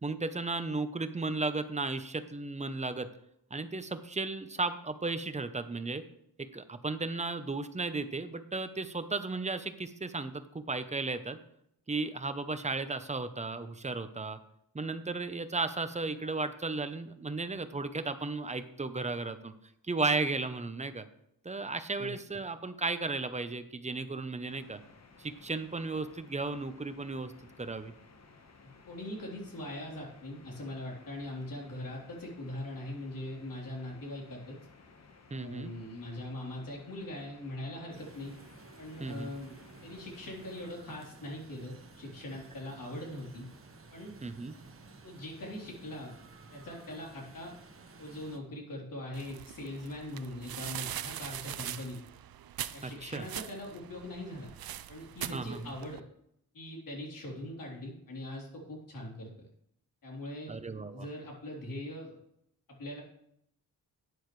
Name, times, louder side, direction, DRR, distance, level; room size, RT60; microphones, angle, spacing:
voice 1, 0.0-3.1 3.5-6.0 6.5-11.4 11.9-14.4 14.7-19.5 19.9-21.0 21.4-24.8 25.2-27.3 27.6-27.9 35.3-35.7 39.0-39.3 44.2-44.5 52.8-53.3 55.3-55.7 60.5-61.1, right 3 dB, 20° right, 10 dB, 0.7 m, -35 dB
sound 1, 24.4-40.7, left 4 dB, 45° left, 1.3 m, -58 dB
voice 2, 28.9-34.6 35.3-38.3 38.8-43.5 43.9-44.2 45.0-46.1 46.5-47.5 48.0-52.0 52.7-54.5 54.9-56.0 56.5-59.5 60.0-60.5 60.9-62.2 62.7-63.0, left 1 dB, 60° left, -2 dB, 3.5 m, -41 dB
sound 2, 37.9-48.4, right 3 dB, 35° right, 1.2 m, -54 dB
sound 3, 49.1-56.0, right 11 dB, 75° right, 0.6 m, -42 dB
11.5 x 9.6 x 3.2 m, 0.75 s
wide cardioid pair, 115°, 36 cm